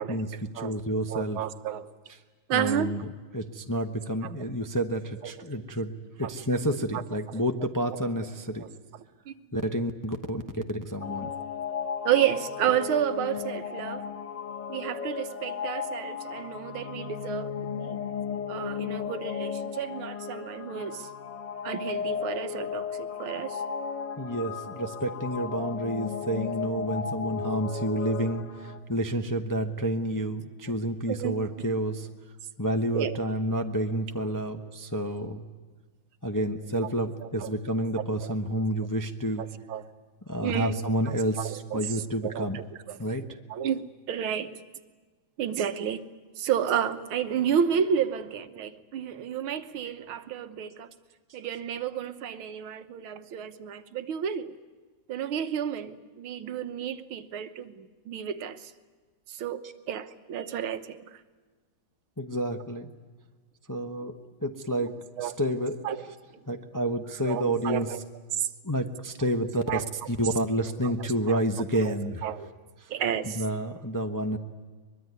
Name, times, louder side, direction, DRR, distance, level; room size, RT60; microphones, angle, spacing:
voice 1, 0.0-0.7 1.1-1.9 2.5-2.9 4.2-4.3 5.2-5.5 6.2-6.3 6.9-7.0 8.5-8.7 9.3-9.6 12.0-14.1 14.7-18.0 18.5-21.1 21.6-23.6 30.6-30.7 31.1-31.6 32.9-33.2 36.8-36.9 37.2-37.5 38.0-38.3 39.4-39.9 40.4-40.8 41.1-43.0 43.5-44.5 45.4-46.0 46.4-50.9 51.3-54.5 55.1-58.7 59.3-61.2 65.2-65.4 65.8-66.1 67.3-68.0 68.3-68.5 69.7-69.9 70.2-70.3 70.8-71.4 71.8-71.9 72.2-72.5 72.9-73.4, right 9 dB, 90° right, 10 dB, 1.9 m, -31 dB
voice 2, 0.5-1.4 2.5-3.0 3.3-8.6 9.5-11.3 24.2-32.1 32.6-35.4 36.2-39.4 40.3-42.6 43.0-43.3 62.2-62.9 63.7-64.1 64.4-64.9 65.2-65.8 66.5-67.9 68.6-72.3 72.8-72.9 73.4-74.4, right 1 dB, 20° left, 5 dB, 0.5 m, -29 dB
sound 1, 11.0-28.8, left 7 dB, 65° left, 1.9 m, -35 dB
23.5 x 22.0 x 9.6 m, 1.4 s
omnidirectional pair, 2.2 m